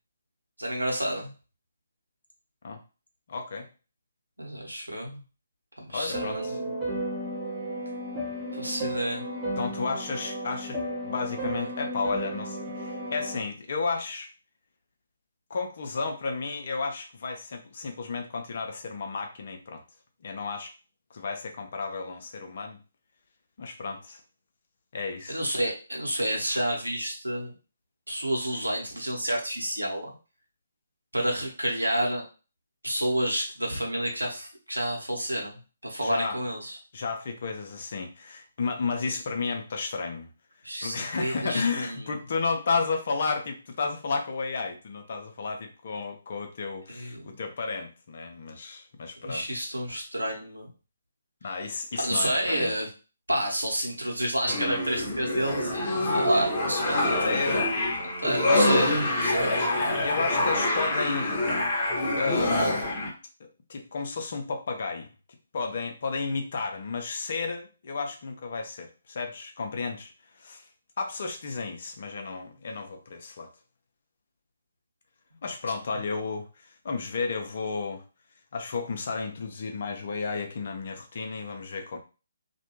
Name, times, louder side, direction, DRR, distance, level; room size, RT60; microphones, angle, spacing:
voice 1, 0.6-1.3 4.4-5.2 5.8-6.7 8.5-9.2 25.3-27.5 28.1-30.1 31.1-32.2 32.8-36.8 40.6-42.2 46.9-47.2 49.2-50.7 52.0-52.9 53.3-57.1 57.5-57.6 58.0-59.7, right 1 dB, 90° right, 0 dB, 0.9 m, -30 dB
voice 2, 3.3-3.7 5.9-6.6 9.6-14.3 15.5-19.8 20.2-20.7 21.1-22.8 23.6-24.2 24.9-25.4 36.0-36.4 36.9-40.3 40.8-49.4 51.4-52.7 57.1-57.7 60.0-61.3 62.2-62.9 63.4-65.1 65.5-70.7 71.0-73.5 75.4-78.0 78.5-82.0, left 4 dB, 50° left, 3 dB, 0.6 m, -32 dB
sound 1, 6.1-13.4, right 1 dB, 10° right, 0.9 m, -34 dB
sound 2, 54.5-63.1, left 1 dB, 30° left, 0.9 m, -26 dB
sound 3, 56.0-61.7, right 2 dB, 35° right, 1.0 m, -46 dB
2.4 x 2.2 x 3.0 m, 0.33 s
figure-of-eight pair, 140°, 0 cm